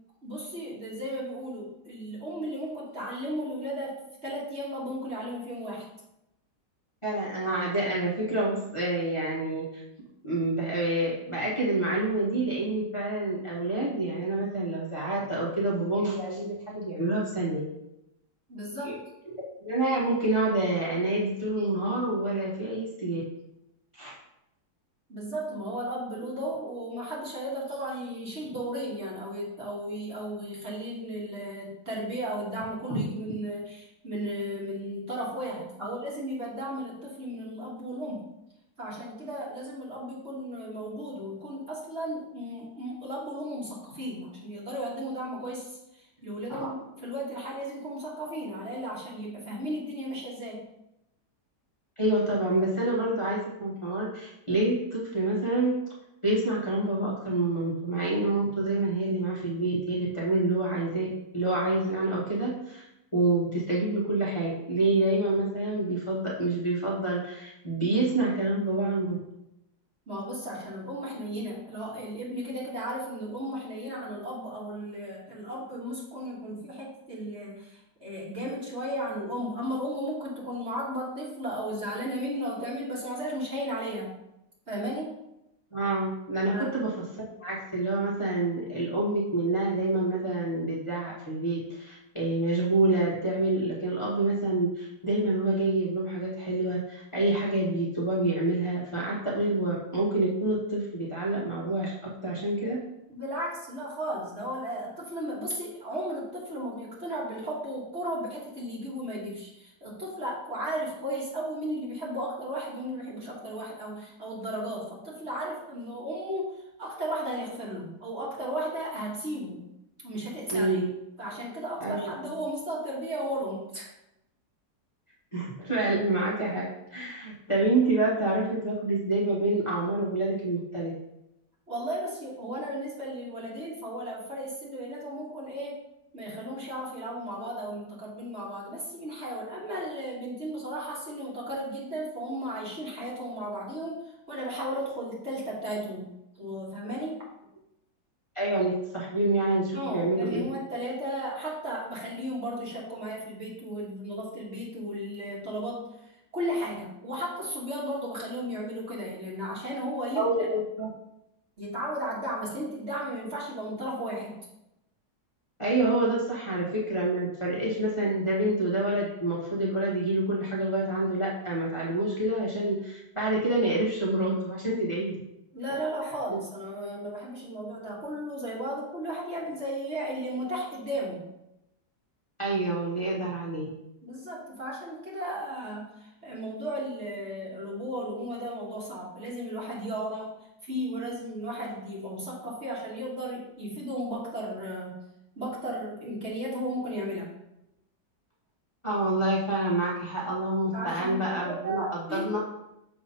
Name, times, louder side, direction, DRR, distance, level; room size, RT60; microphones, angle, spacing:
voice 1, 0.2-5.9 18.5-19.0 25.1-38.2 38.8-50.6 70.1-84.1 84.7-85.2 86.5-86.7 103.1-119.7 120.0-120.8 121.2-123.9 131.7-135.8 136.1-146.1 146.4-147.2 149.7-160.5 161.6-164.4 175.5-181.2 184.0-190.3 190.6-195.0 195.4-197.3 200.7-202.3, equal, 40° right, -5 dB, 1.9 m, -35 dB
voice 2, 7.0-9.8 10.2-17.6 18.8-18.9 19.3-23.2 23.9-24.1 46.5-46.7 52.0-55.7 56.2-61.1 61.3-62.9 63.1-69.2 85.7-86.9 87.4-101.9 102.2-102.8 120.5-120.9 121.8-122.1 125.3-126.6 126.9-130.9 148.3-150.4 160.1-160.9 165.6-175.2 176.3-176.4 182.4-183.7 198.8-202.4, right 2 dB, 20° left, -6 dB, 1.4 m, -27 dB
7.0 x 3.5 x 5.5 m, 0.86 s
omnidirectional pair, 1.9 m